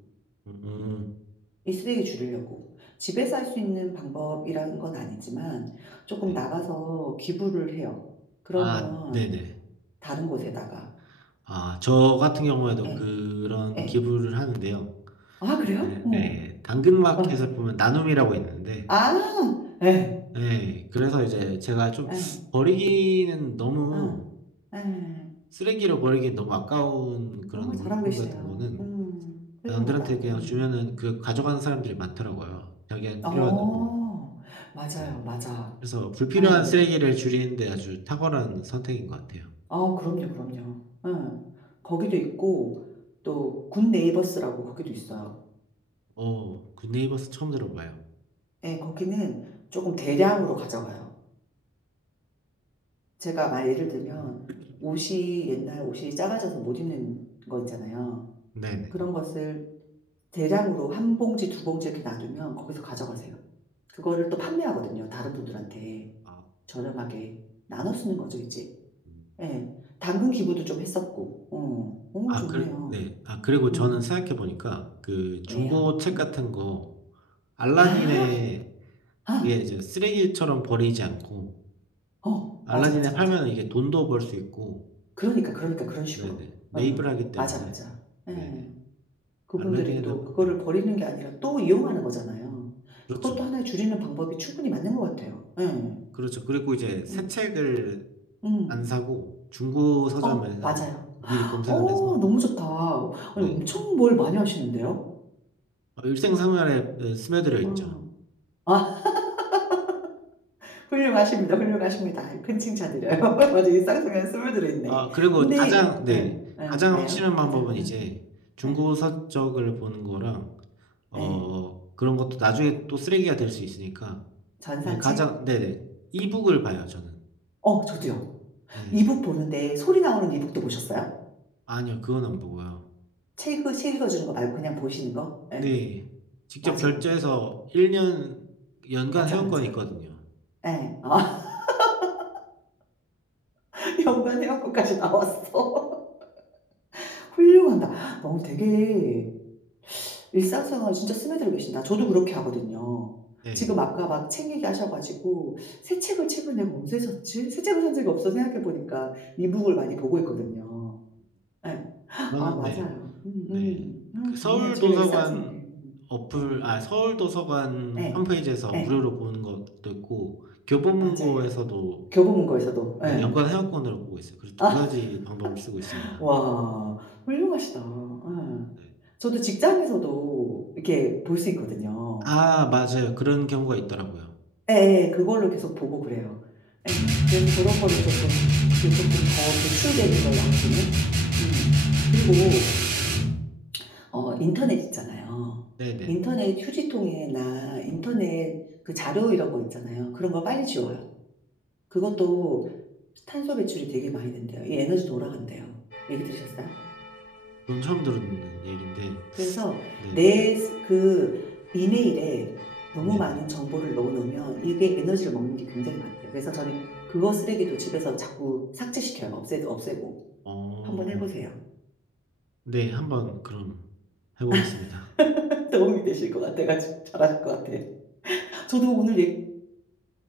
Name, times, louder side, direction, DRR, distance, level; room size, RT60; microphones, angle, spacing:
voice 1, 0.5-1.1 8.5-8.8 9.1-9.5 11.5-14.9 15.8-18.8 20.4-24.2 25.5-28.8 29.7-33.9 35.0-35.1 35.8-39.4 46.2-48.0 54.2-54.3 58.5-58.9 66.3-66.4 66.8-66.9 69.1-69.2 72.3-74.8 75.1-76.8 77.6-78.6 79.4-81.5 82.7-84.8 86.2-86.5 86.7-87.7 88.3-88.6 89.6-90.1 93.1-93.2 96.2-98.0 98.7-99.3 99.5-100.7 101.2-102.2 103.4-103.5 106.0-107.9 114.9-116.3 116.7-118.1 118.6-120.4 121.1-121.7 122.0-124.2 124.8-125.8 126.1-127.2 128.7-128.9 131.7-132.8 135.6-136.0 136.5-138.4 138.8-140.2 153.4-153.6 162.3-162.8 163.5-163.8 164.3-165.5 166.1-170.3 170.7-172.0 173.0-174.3 174.7-176.2 182.2-184.3 195.8-196.1 207.7-209.6 210.0-210.2 213.0-213.2 220.5-221.2 222.7-223.8 224.4-224.8, right 3 dB, 85° right, 7 dB, 0.8 m, -25 dB
voice 2, 1.7-7.9 8.5-9.2 10.0-10.9 12.8-13.0 13.7-13.9 15.4-16.4 17.2-17.3 18.9-19.5 19.8-20.1 22.1-22.3 23.9-24.2 24.7-25.3 27.5-29.4 29.6-30.5 33.2-35.7 36.4-36.7 39.7-40.8 41.0-41.4 41.8-42.7 43.2-45.3 48.6-49.4 49.7-51.1 53.2-54.4 54.8-57.2 57.5-58.2 58.9-59.6 60.3-63.4 64.0-66.1 66.7-67.3 67.7-68.7 69.4-69.6 70.0-72.9 73.7-74.0 75.5-76.2 77.8-78.3 79.3-79.5 82.2-82.4 82.7-82.9 85.2-86.4 86.7-87.0 87.4-87.9 88.3-88.7 89.5-92.6 92.9-96.0 97.1-97.3 98.4-98.8 100.2-100.4 100.6-105.0 107.6-108.0 108.7-110.0 110.6-115.7 116.1-116.3 116.6-117.2 117.5-117.9 118.6-118.9 121.1-121.5 124.6-125.2 127.6-128.2 128.7-131.1 133.4-135.7 136.6-137.0 139.1-139.5 140.6-142.3 143.7-146.0 146.9-149.3 149.8-153.1 153.5-160.9 161.6-161.8 162.1-165.0 165.3-165.9 166.3-166.7 168.0-168.1 168.7-168.9 171.0-171.5 172.1-173.3 174.6-174.7 175.8-178.7 179.2-182.3 184.7-186.4 186.8-190.9 191.4-192.7 193.7-195.6 196.1-198.5 198.9-201.0 201.9-202.6 203.3-205.7 206.1-206.7 209.3-212.5 212.9-216.7 217.1-220.1 220.8-221.5 224.5-224.8 225.2-226.9 227.1-227.8 228.2-229.3, right 1 dB, 10° left, -2 dB, 1.9 m, -26 dB
sound 1, 186.9-193.4, equal, 45° right, 1.4 m, -22 dB
sound 2, 205.9-218.1, left 1 dB, 60° left, 2.0 m, -43 dB
9.7 x 3.6 x 6.1 m, 0.75 s
head